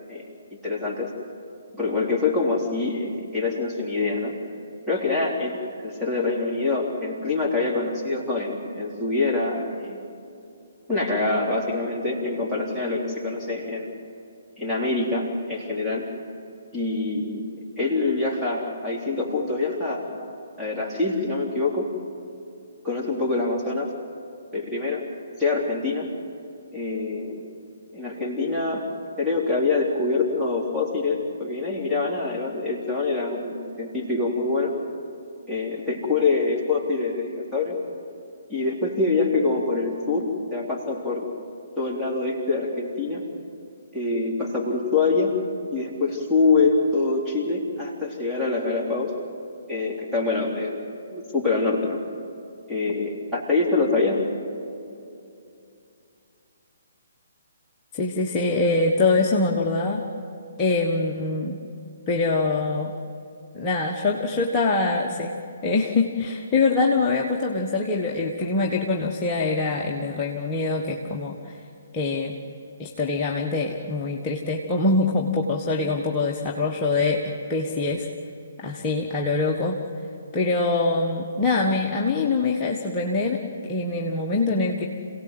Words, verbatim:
eh, interesantes, porque, porque fue como si era haciéndose una idea, ¿no? Creo que era, el, el ser de Reino Unido, el clima que había conocido en, en su vida era eh, una cagada, básicamente, en comparación a lo que se conoce en, en América en general. Y él viaja a distintos puntos, viaja a Brasil, si no me equivoco, conoce un poco el Amazonas de primero, llega a Argentina. Eh, en Argentina creo que había descubierto fósiles, porque nadie miraba nada, el chabón era un científico muy bueno, eh, descubre fósiles de dinosaurios y después sigue viaje como por el sur, o sea, pasa por todo el lado este de Argentina, eh, pasa por Ushuaia y después sube todo Chile hasta llegar a la Galápagos, eh, que está, bueno, eh, súper al norte, ¿no? Eh, ¿hasta ahí esto lo sabían? Sí, sí, sí, eh, todo eso me acordaba. Em, pero nada, yo, yo estaba, sí. eh, es verdad, no me había puesto a pensar que el, el clima que él conocía era el del Reino Unido, que es como eh, históricamente muy triste, como con poco sol y con poco desarrollo de especies, así a lo loco. Pero nada, me, a mí no me deja de sorprender en el momento en el que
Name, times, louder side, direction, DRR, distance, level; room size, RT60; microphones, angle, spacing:
voice 1, 0.6-1.1 1.7-4.3 4.9-10.0 10.9-13.9 14.6-16.1 16.7-17.4 17.8-21.9 22.8-23.9 24.5-25.0 25.4-26.1 26.7-27.4 27.9-28.8 29.2-34.8 35.5-37.8 38.5-41.3 41.8-43.3 43.9-45.4 45.7-49.2 49.7-50.8 51.1-52.0 52.7-54.2, left 3 dB, 5° right, -5 dB, 3.5 m, -25 dB
voice 2, 57.9-60.0 60.6-61.6 62.1-62.9 63.5-65.3 65.6-71.5 71.9-72.3 72.8-78.1 78.6-79.8 80.3-83.4 83.7-84.9, left 3 dB, 20° left, -2 dB, 1.4 m, -24 dB
27.5 x 17.5 x 7.9 m, 2.6 s
figure-of-eight pair, 130°, 0 cm